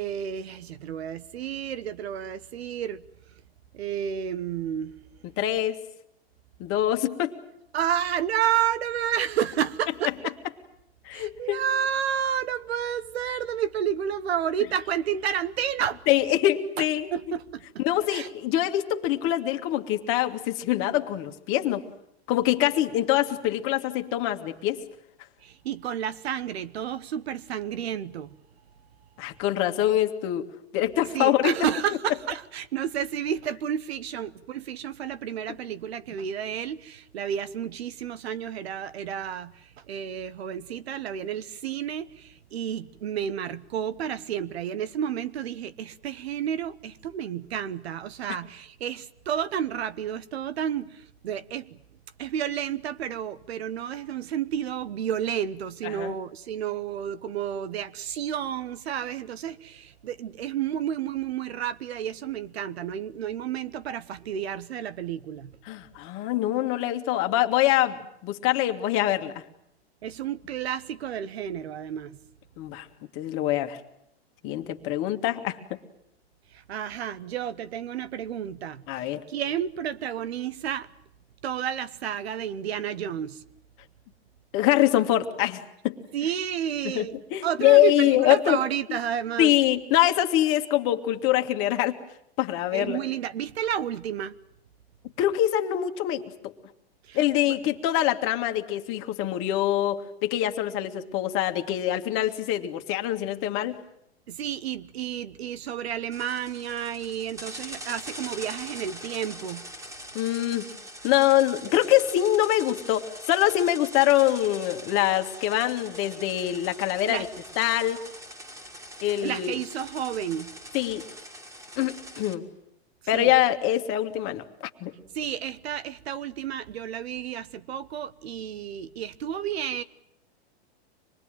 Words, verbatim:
Eh, ya te lo voy a decir, ya te lo voy a decir. Eh, Tres, dos. ¡Ah, no! ¡No me... ¡No! ¡No puede ser! De mis películas favoritas, Quentin Tarantino. Sí, sí. No, sí, yo he visto películas de él como que está obsesionado con los pies, ¿no? Como que casi en todas sus películas hace tomas de pies. Y con la sangre, todo súper sangriento. Ah, con razón es tu director sí. favorito. No sé si viste Pulp Fiction. Pulp Fiction fue la primera película que vi de él. La vi hace muchísimos años, era, era eh, jovencita, la vi en el cine y me marcó para siempre. Y en ese momento dije, este género, esto me encanta. O sea, es todo tan rápido, es todo tan... Es, es violenta, pero, pero no desde un sentido violento, sino, sino como de acción, ¿sabes? Entonces... es muy, muy, muy, muy, muy rápida y eso me encanta. No hay, no hay momento para fastidiarse de la película. Ah, no, no la he visto. Voy a buscarla y voy a verla. Es un clásico del género, además. Va, entonces lo voy a ver. Siguiente pregunta. Ajá, yo te tengo una pregunta. A ver. ¿Quién protagoniza toda la saga de Indiana Jones? Harrison Ford. Ay. Sí, otra de mis películas otro... favoritas además. Sí, no, esa sí es como cultura general para verla. Es muy linda. ¿Viste la última? Creo que esa no mucho me gustó. El de que toda la trama de que su hijo se murió, de que ya solo sale su esposa, de que al final sí se divorciaron, si no estoy mal. Sí, y, y, y sobre Alemania, y entonces hace como viajes en el tiempo. Mm. No, creo que sí no me gustó. Solo sí me gustaron las que van desde la calavera de cristal. El... Las que hizo joven. Sí. Pero sí. Ya esa última no. Sí, esta, esta última yo la vi hace poco y, y estuvo bien.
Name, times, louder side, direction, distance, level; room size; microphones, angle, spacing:
voice 1, 0.0-3.0 3.7-5.0 7.7-10.3 11.1-16.0 16.8-16.9 17.1-17.8 18.1-18.3 25.4-28.3 31.1-51.8 52.2-65.5 70.0-72.2 76.5-80.9 81.4-83.4 86.1-87.2 87.4-89.5 92.7-94.4 97.1-97.2 97.5-97.6 104.3-109.7 117.1-117.2 119.2-120.5 123.1-123.3 125.1-129.8, right 9 dB, 70° right, 1.2 m, -31 dB
voice 2, 5.4-5.8 6.6-7.3 11.1-11.6 16.1-17.1 17.8-21.8 22.3-24.8 29.2-30.5 30.7-31.6 55.8-56.1 65.7-69.3 72.6-72.9 73.2-73.8 74.4-75.6 78.9-79.2 84.5-86.0 86.9-88.6 88.9-89.0 89.4-92.0 92.4-93.0 95.2-96.2 97.1-103.8 110.1-110.7 111.0-117.3 117.6-118.0 119.0-119.6 120.7-121.0 121.8-122.4 123.1-124.9, left 13 dB, 40° left, 2.0 m, -24 dB
sound 1, 106.1-122.4, equal, 10° right, 2.3 m, -43 dB
25.5 x 20.0 x 9.1 m
hypercardioid pair, 120°, 32 cm